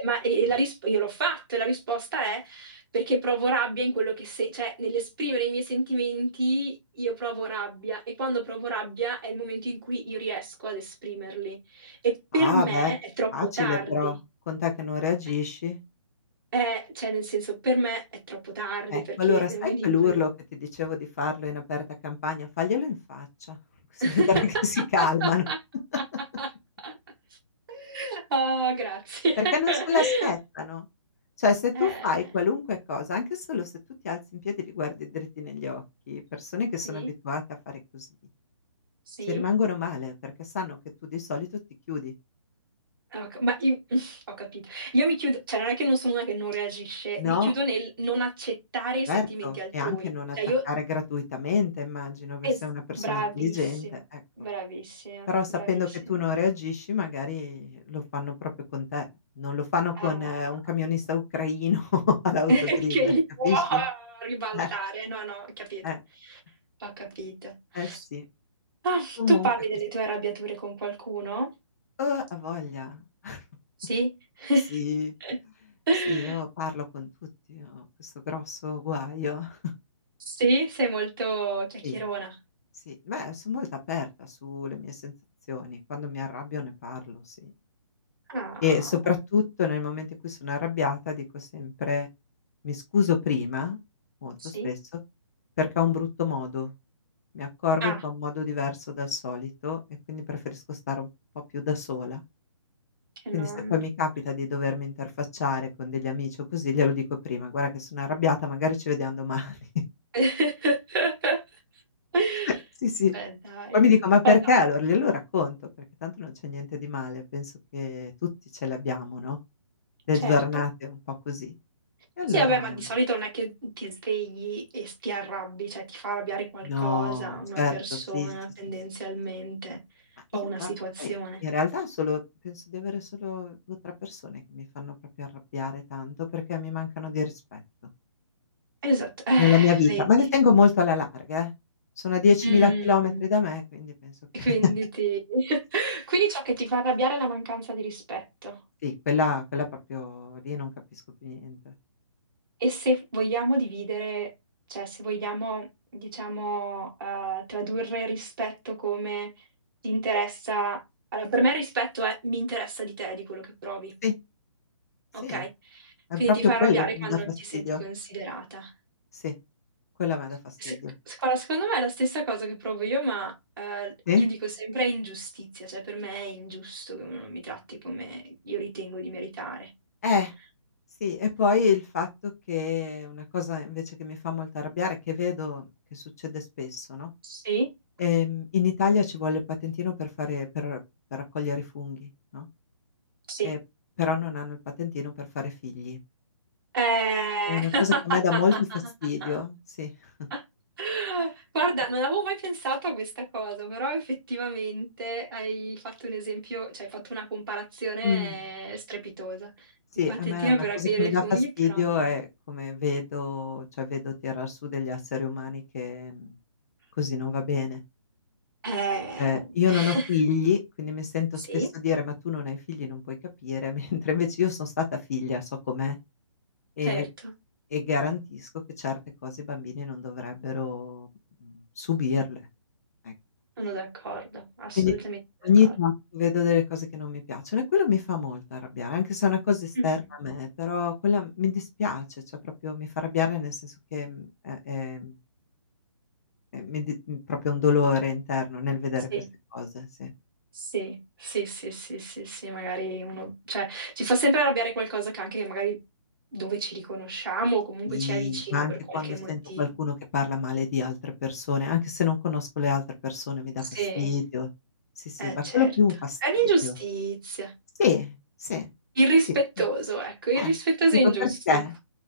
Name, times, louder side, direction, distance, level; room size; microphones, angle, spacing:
voice 1, 0.0-14.2 16.5-20.2 24.0-24.4 24.8-25.6 25.9-26.0 26.4-26.5 26.8-27.0 27.7-30.3 31.7-32.1 36.8-37.1 39.1-39.4 43.1-50.7 52.4-52.6 52.9-54.0 54.4-55.8 60.0-60.3 62.5-65.8 66.2-66.4 66.8-68.0 68.8-71.5 73.8-74.1 74.4-74.8 75.2-75.4 75.9-76.4 80.3-82.4 88.3-88.8 94.4-94.7 97.8-98.0 103.2-103.8 110.1-111.4 112.1-112.6 113.1-113.8 114.2-114.4 120.2-120.6 122.3-123.5 123.8-129.8 130.3-131.4 138.8-140.1 142.4-143.3 144.3-148.6 152.6-154.3 154.7-155.7 155.9-159.3 159.8-160.8 161.1-163.9 165.1-168.7 170.6-170.8 171.1-179.7 187.2-187.7 193.3-193.5 196.7-198.8 199.2-199.4 200.3-200.4 200.8-209.7 210.1-212.1 218.6-220.1 221.4-221.7 226.8-227.3 233.6-235.2 239.8-240.1 249.1-249.3 250.5-255.8 256.3-259.7 263.6-264.1 265.2-265.7 266.2-267.5 268.9-271.6, right 2 dB, 40° right, 1.2 m, -29 dB
voice 2, 12.3-12.9 13.3-14.2 14.5-15.8 18.9-20.3 20.7-23.6 24.0-25.4 29.4-30.8 31.4-33.7 34.0-37.4 37.9-38.1 39.3-40.8 41.0-41.5 41.9-42.1 47.2-47.5 49.1-50.4 50.7-52.8 53.1-54.2 55.3-59.1 59.4-63.1 63.4-63.8 64.5-64.7 65.8-66.0 67.7-68.2 69.2-69.5 72.0-73.0 73.2-73.4 74.7-75.1 76.1-77.1 77.5-79.6 81.8-82.0 82.9-85.1 85.5-87.5 88.6-92.1 92.6-93.8 94.2-94.8 95.6-96.7 97.3-99.8 100.1-101.1 101.5-102.2 103.3-109.6 112.8-113.1 113.7-115.6 116.0-118.1 118.6-119.4 120.1-121.0 121.3-121.5 122.2-122.6 126.6-128.3 130.6-130.7 131.0-133.5 134.0-137.6 139.4-141.5 142.0-144.1 144.4-144.5 148.8-150.7 151.2-151.6 164.0-164.1 165.2-165.4 166.1-166.4 166.6-167.2 167.5-167.8 169.2-169.4 170.0-170.4 170.6-170.9 174.1-174.3 180.0-180.3 181.0-185.7 185.9-187.1 188.0-190.8 191.3-192.5 193.4-193.6 194.0-196.0 197.5-198.5 199.0-199.9 208.0-208.3 210.0-216.3 217.0-217.8 219.2-223.2 223.4-224.8 225.1-226.0 226.8-227.1 227.7-228.5 228.8-231.1 231.8-232.4 233.1-233.2 234.8-234.9 235.4-242.0 242.6-245.1 246.5-249.1 249.5-250.1 257.9-263.6 264.0-264.5 265.1-266.2 266.6-266.7 267.8-268.1 268.4-268.7 270.4-270.5 271.0-271.7, left 6 dB, 30° left, 0.5 m, -27 dB
3.3 x 2.4 x 2.4 m
hypercardioid pair, 160°, 17 cm